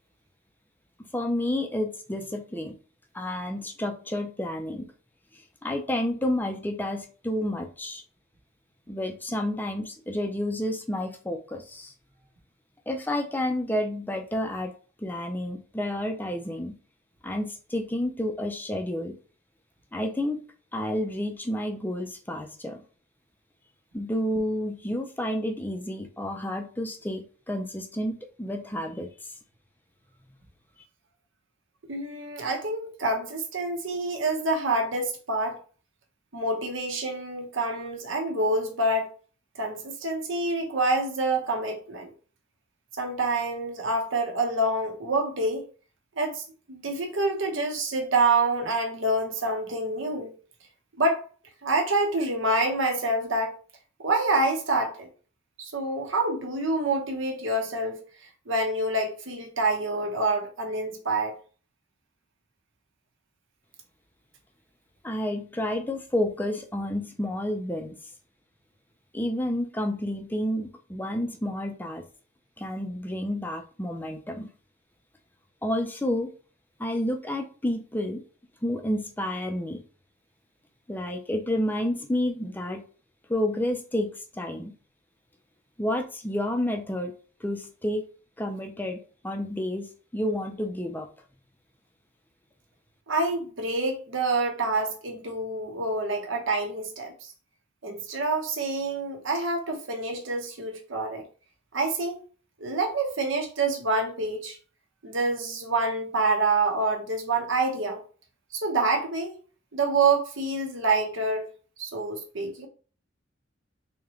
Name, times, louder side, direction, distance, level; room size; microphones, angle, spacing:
voice 1, 1.1-2.7 3.1-4.9 5.6-8.0 8.9-11.9 12.9-14.7 15.0-16.7 17.2-19.2 19.9-20.4 20.7-22.8 23.9-29.1 65.0-68.0 69.1-72.0 72.6-74.5 75.6-76.3 76.8-78.2 78.6-79.8 80.9-82.8 83.3-84.7 85.8-87.1 87.4-88.0 88.4-91.1, left 1 dB, 10° left, 0.5 m, -30 dB
voice 2, 31.9-35.6 36.3-39.1 39.6-42.1 43.0-45.7 46.2-46.4 46.7-50.3 51.0-51.2 51.6-53.6 54.0-55.1 55.6-61.4 93.1-97.1 97.8-101.2 101.7-102.2 102.6-104.6 105.0-108.0 108.5-109.4 109.7-111.5 111.8-112.7, right 2 dB, 65° right, 1.0 m, -27 dB
3.7 x 2.9 x 3.1 m
head